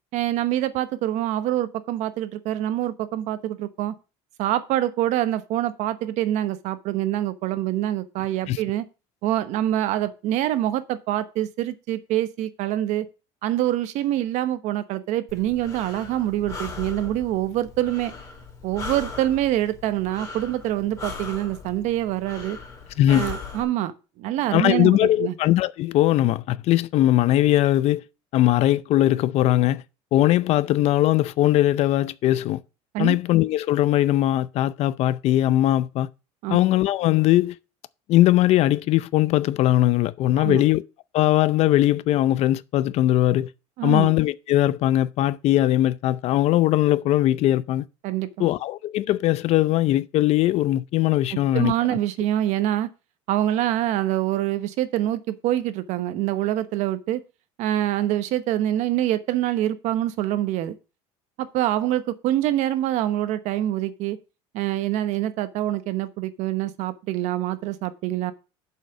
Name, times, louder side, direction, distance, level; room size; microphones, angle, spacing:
voice 1, 0.1-3.9 4.4-8.8 9.2-13.1 13.4-18.1 18.6-22.6 23.1-25.3 32.9-33.2 36.4-36.6 40.4-40.6 43.8-44.1 48.0-48.5 51.3-52.9 53.3-57.2 57.6-60.8 61.4-64.2 64.5-68.3, right 13 dB, 60° right, 0.9 m, -25 dB
Breathing, 15.3-23.6, left 4 dB, 25° left, 3.8 m, -38 dB
voice 2, 23.0-23.3 24.5-28.0 28.3-29.8 30.1-32.6 33.0-36.1 36.5-37.6 38.1-40.8 41.1-43.5 43.8-47.9 48.4-51.7, left 14 dB, 50° left, 0.5 m, -20 dB
7.5 x 5.7 x 5.7 m
cardioid pair, 130°, 13 cm